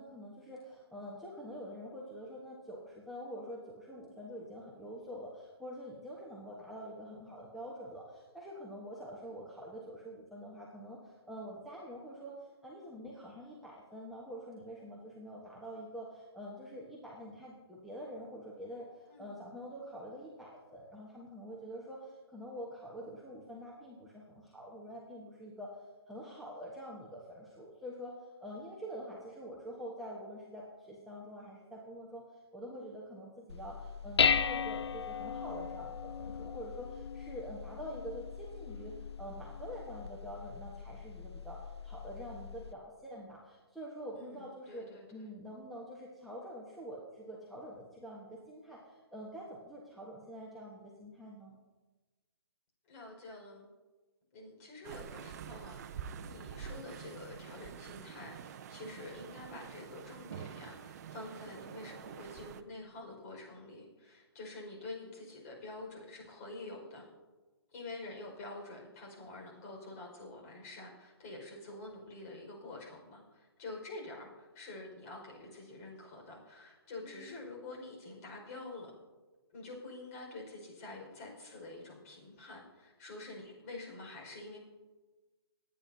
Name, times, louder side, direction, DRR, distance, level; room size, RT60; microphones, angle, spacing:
voice 1, 0.0-12.3 12.6-25.7 26.1-28.1 28.4-32.2 32.5-51.6 77.0-77.4, equal, ahead, -6 dB, 1.3 m, -46 dB
voice 2, 19.1-19.4 44.2-45.3 52.9-53.6 54.3-67.1 67.7-78.9 79.5-84.6, left 2 dB, 35° left, -1 dB, 5.1 m, -47 dB
Dishes pots and pans, 33.5-42.7, left 6 dB, 80° left, 0.5 m, -36 dB
sound 1, 54.8-62.6, right 8 dB, 40° right, 0.7 m, -47 dB
28.0 x 9.5 x 2.8 m, 1.2 s
hypercardioid pair, 145°, 14 cm